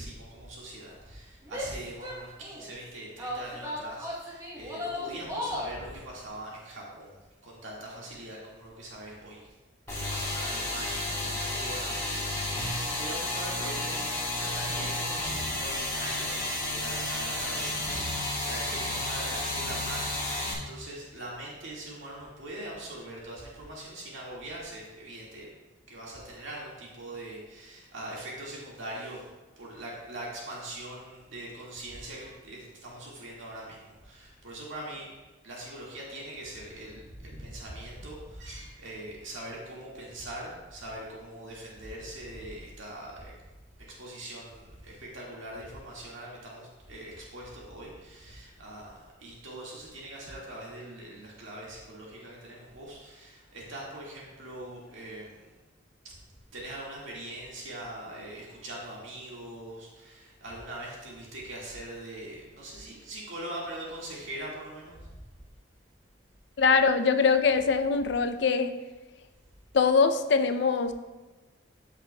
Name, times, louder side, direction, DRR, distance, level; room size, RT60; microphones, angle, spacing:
voice 1, 0.0-9.5 9.9-25.5 25.9-29.3 29.6-35.1 35.4-43.3 43.9-55.5 56.0-56.1 56.5-65.2, right 1 dB, 85° right, -4 dB, 1.8 m, -42 dB
Female speech woman speaking / Yell, 1.4-2.7 3.2-5.8, left 1 dB, 15° right, 1.0 m, -36 dB
sound 1, 9.9-20.5, left 1 dB, 15° left, 1.5 m, -32 dB
voice 2, 66.6-68.7 69.7-70.9, left 5 dB, 60° left, 8 dB, 0.5 m, -23 dB
13.0 x 5.9 x 2.2 m, 1.2 s
head